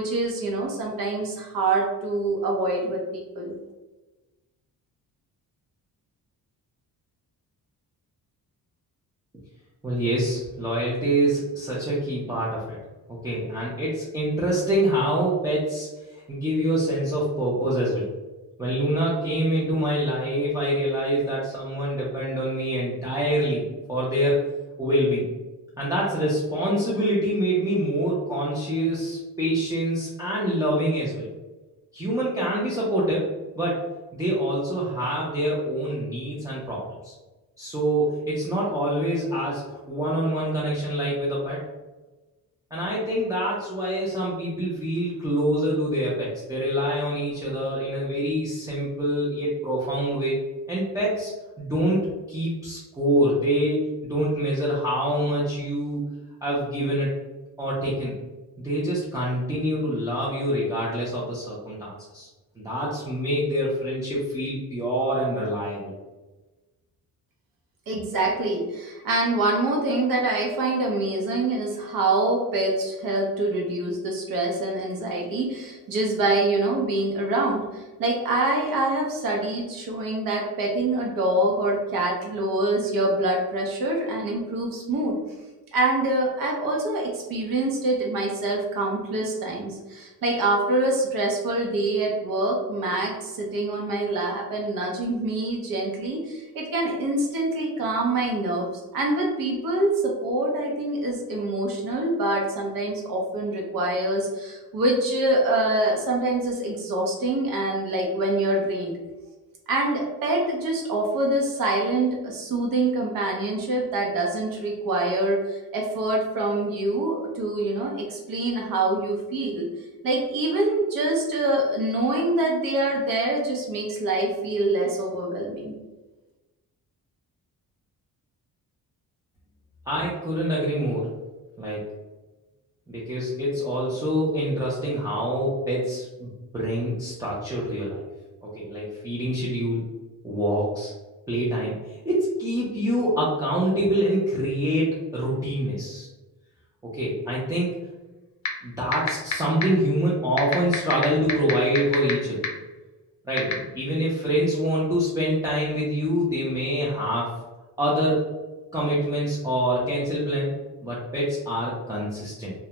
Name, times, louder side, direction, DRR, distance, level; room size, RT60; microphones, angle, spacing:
voice 1, 0.0-3.5 67.9-85.1 85.7-108.9 109.7-119.7 120.0-125.7, right 2 dB, 60° right, 0 dB, 0.8 m, -25 dB
voice 2, 9.8-12.8 13.1-18.1 18.6-24.4 24.8-25.3 25.8-31.3 31.9-33.3 33.6-33.8 34.1-37.1 37.6-41.6 42.7-50.4 50.7-51.3 51.6-56.1 56.4-57.1 57.6-58.1 58.6-62.3 62.6-65.9 129.9-131.1 131.6-131.8 132.9-138.0 138.4-139.8 140.2-140.9 141.3-146.1 146.8-147.7 148.6-152.4 153.2-157.3 157.8-158.2 158.7-160.6 160.8-162.5, equal, 10° right, -8 dB, 0.4 m, -25 dB
sound 1, 148.4-148.5 148.9-149.3 149.6-149.7 150.4-152.1 152.4-152.5 153.4-153.5, left 8 dB, 45° left, 0.5 m, -23 dB
2.3 x 2.1 x 2.8 m, 1.1 s
cardioid pair, 145°, 38 cm